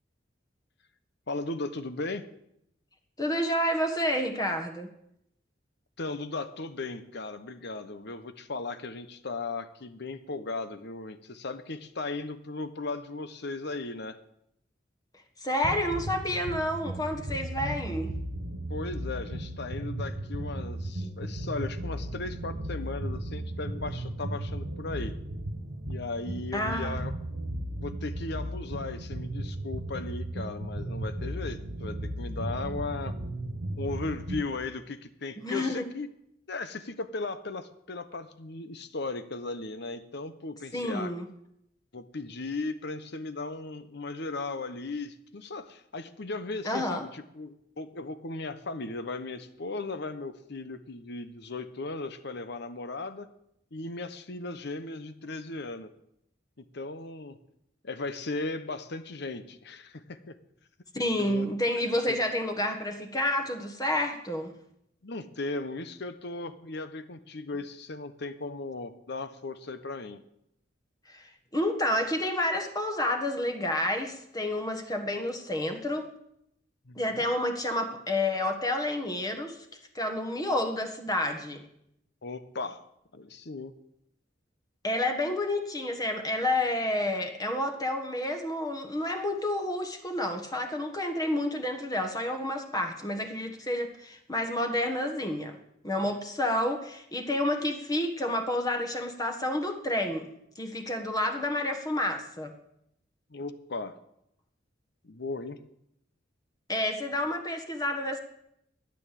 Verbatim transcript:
Fala, Duda, tudo bem? Tudo jóia, e você, Ricardo? Então, Duda, tô bem, cara, obrigado. Eu vou te falar que a gente está aqui bem empolgado, viu? Você sabe que a gente está indo pro, pro lado de vocês aí, né? Sério? Eu não sabia, não. Quando que vocês vêm? Pois é, a gente está indo daqui umas, mas, olha, acho que umas três, quatro semanas, assim, a gente deve baixar, tá baixando por aí. E aí eu Ah, ia, vou ter que abusar, e você me desculpa ali, cara, mas não vai ter jeito. Você vai ter que me dar uma, um overview aí do que que tem, porque eu sei que é, você fica pela, pela, pela parte de históricas ali, né? Então, pô, pensei, ah, sim. vou pedir para você me dar um- uma geral ali. Não sabe, a gente podia ver assim, sabe? Aham. Tipo, vou- eu vou com minha família, vai minha esposa, vai meu filho que de dezoito anos, acho que vai levar a namorada, e minhas filhas gêmeas de treze anos. Então, é, vai ser bastante gente. Então, Sim. Tem, e você já tem lugar para ficar? Tudo certo? não temos. Isso que eu tô ia ver contigo aí, se você não tem como dar uma força aí para mim. Então, aqui tem várias pousadas legais. Tem umas que fica bem no centro. Tem até Uhum. uma que chama é, Hotel Lenheiros, que fica no miolo da cidade. Opa, aí sim. Ela é bem bonitinha, assim, ela é, é um hotel mesmo, não é muito rústico, não. Te falar que eu nunca entrei muito dentro dela, só em algumas partes, mas acredito que seja mais modernazinha. É uma opção. E tem uma que fica, uma pousada que chama Estação do Trem, que fica do lado da Maria Fumaça. Opa, boa, hein? É, você dá uma pesquisada nessa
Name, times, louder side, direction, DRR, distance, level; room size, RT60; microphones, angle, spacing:
voice 1, 1.3-2.2 6.0-14.2 18.7-25.1 25.9-27.1 27.8-33.2 33.8-36.1 36.5-41.1 41.9-53.3 53.7-55.9 56.7-57.4 57.8-60.3 60.9-61.5 61.8-62.2 65.0-70.2 76.9-77.3 82.2-82.8 83.1-83.7 103.3-104.0 105.0-105.6, left 3 dB, 65° left, 11 dB, 1.0 m, -37 dB
voice 2, 3.2-4.9 15.4-18.1 26.5-27.0 35.4-35.8 40.7-41.3 46.6-47.0 60.9-64.5 71.1-76.1 76.9-79.6 79.9-81.6 84.8-95.5 95.8-100.3 100.6-102.5 106.7-108.2, left 1 dB, 20° left, 5 dB, 1.4 m, -29 dB
sound 1, 15.6-34.4, right 1 dB, 90° right, 1.9 m, -35 dB
13.5 x 10.0 x 7.6 m, 0.78 s
head